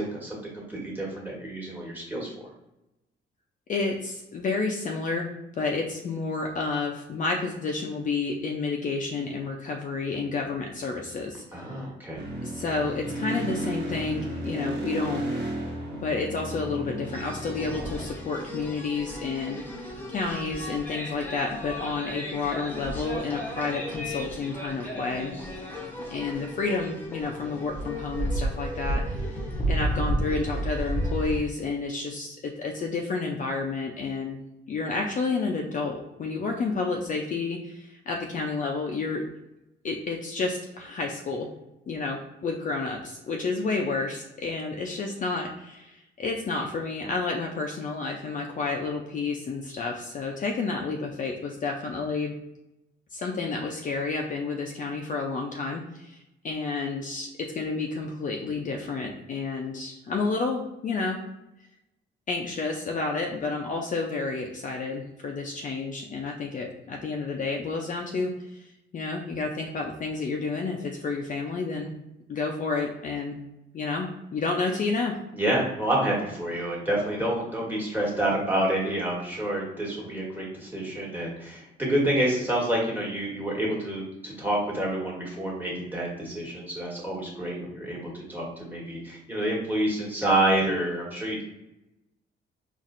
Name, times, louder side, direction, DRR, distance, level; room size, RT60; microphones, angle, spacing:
voice 1, 0.0-2.5 11.5-12.2 75.3-91.4, right 1 dB, 10° right, -4 dB, 1.3 m, -28 dB
voice 2, 3.7-5.3 5.6-11.8 12.4-15.2 16.0-25.3 26.1-34.4 34.7-39.3 39.8-41.5 41.9-52.4 53.1-57.3 57.5-61.2 62.3-68.7 68.9-71.9 72.3-73.4 73.7-75.1, left 4 dB, 40° left, 1 dB, 0.5 m, -30 dB
sound 1, 12.2-18.1, right 1 dB, 60° right, 1.3 m, -33 dB
sound 2, 17.0-31.4, equal, 10° left, 0.8 m, -33 dB
4.1 x 2.5 x 2.5 m, 0.92 s
cardioid pair, 90°, 20 cm